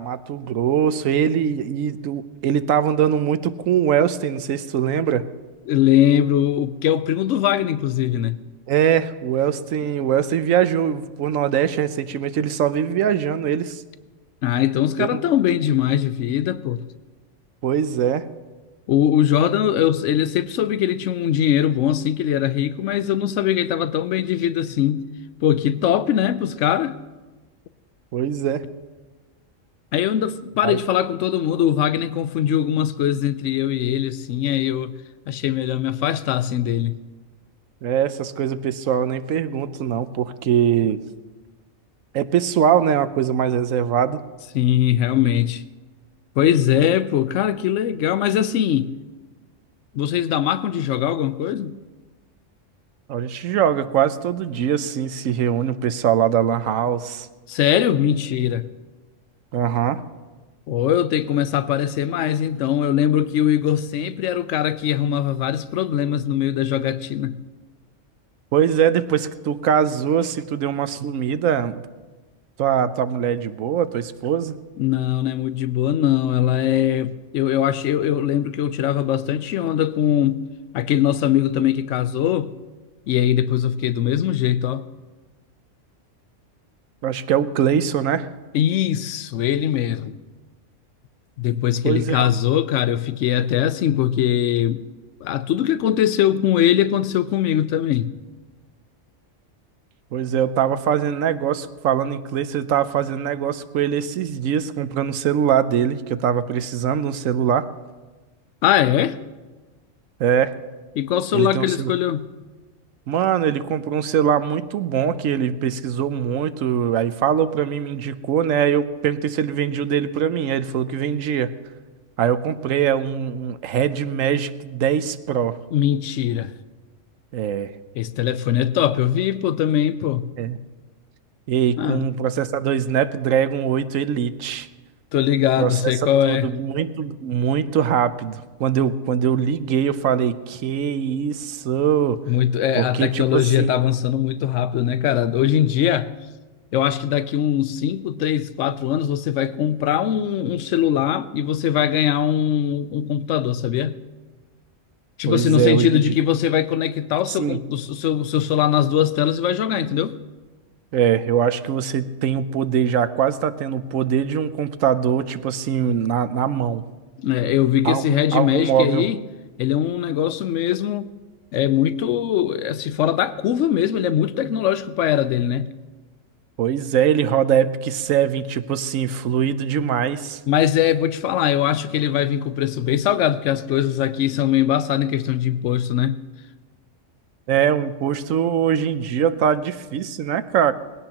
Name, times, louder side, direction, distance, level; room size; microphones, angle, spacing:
voice 1, 0.0-5.2 8.7-13.8 15.0-15.2 17.6-18.2 28.1-28.6 30.6-30.8 37.8-41.0 42.1-44.2 53.1-57.3 59.5-60.0 68.5-71.8 72.6-74.5 87.0-88.3 91.8-92.3 100.1-107.7 110.2-110.5 111.3-111.9 113.1-121.5 122.2-125.5 127.3-127.7 130.4-130.6 131.5-134.7 135.6-135.8 136.2-142.2 142.7-143.7 155.3-156.1 157.3-157.6 160.9-166.8 167.8-169.1 176.6-180.4 187.5-190.7, right 9 dB, 90° right, 1.1 m, -22 dB
voice 2, 5.7-8.4 14.4-16.8 18.9-25.1 25.4-27.0 29.9-34.9 35.3-37.0 44.5-45.6 46.4-48.9 49.9-51.7 57.5-58.7 60.7-67.4 74.8-80.4 80.7-82.5 83.1-84.9 88.5-90.1 91.4-94.8 95.2-98.1 108.6-109.2 110.9-112.3 125.7-126.5 128.0-130.3 131.8-132.0 135.1-136.5 142.3-146.1 146.7-154.0 155.2-160.2 167.2-169.2 169.6-171.1 171.5-175.7 180.5-186.2, left 11 dB, 75° left, 0.9 m, -21 dB
20.5 x 16.5 x 2.9 m
omnidirectional pair, 1.3 m